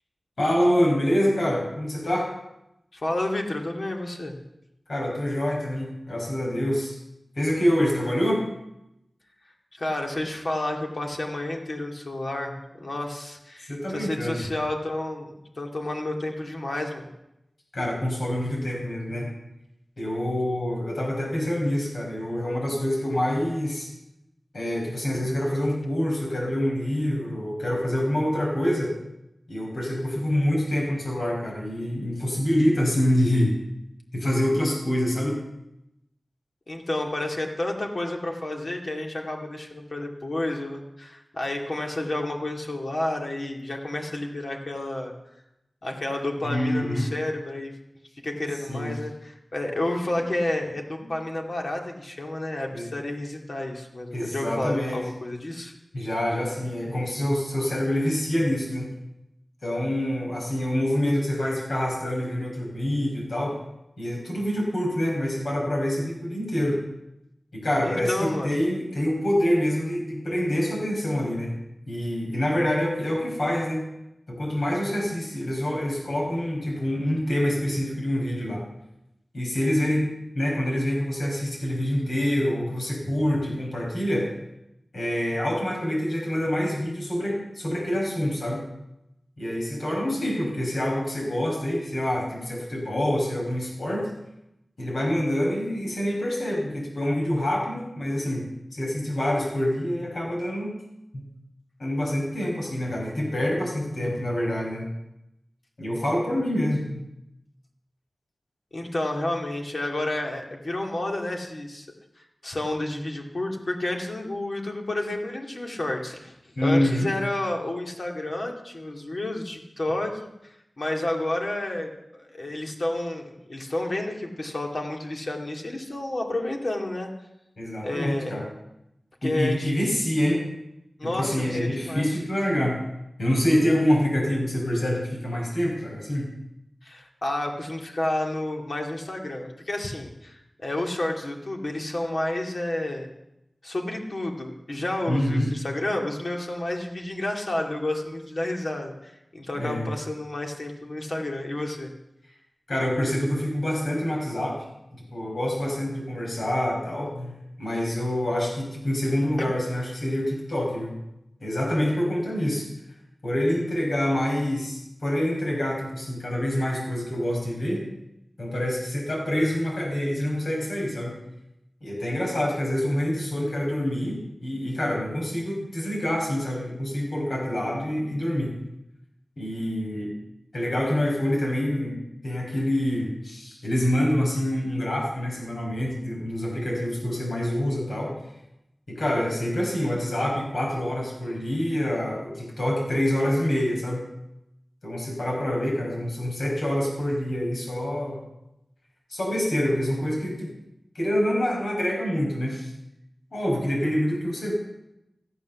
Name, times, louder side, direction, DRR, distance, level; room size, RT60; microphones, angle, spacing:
voice 1, 0.4-2.3 4.9-7.0 7.4-8.4 13.6-14.4 17.7-19.3 20.0-23.9 24.5-28.9 29.5-33.6 34.1-35.4 46.4-47.1 48.7-48.9 51.0-51.1 52.7-52.9 54.1-55.0 55.9-58.9 59.6-63.6 64.0-66.8 67.5-71.5 71.9-73.8 74.3-78.7 79.3-80.1 80.3-84.3 84.9-88.6 89.4-94.1 94.8-98.4 98.7-100.8 101.1-101.2 101.8-104.9 105.8-107.1 116.6-117.1 127.6-128.4 129.2-130.4 131.0-132.8 133.2-136.3 145.1-145.5 149.6-149.9 152.7-154.6 154.9-161.0 161.4-162.7 163.2-167.8 168.4-171.2 171.8-178.5 179.4-180.1 180.5-188.2 188.9-194.0 194.8-198.2 199.1-200.5 200.9-202.7 203.3-204.5, left 1 dB, 75° left, -2 dB, 5.8 m, -26 dB
voice 2, 2.9-4.4 9.7-17.1 36.7-45.1 45.8-47.7 48.2-55.7 67.8-68.5 108.7-111.9 112.2-127.1 127.8-128.3 129.2-129.7 131.0-132.1 136.8-143.1 143.6-151.9 159.4-159.5, left 1 dB, 55° left, 1 dB, 2.3 m, -30 dB
14.5 x 9.0 x 7.0 m, 0.87 s
wide cardioid pair, 75°, 0 cm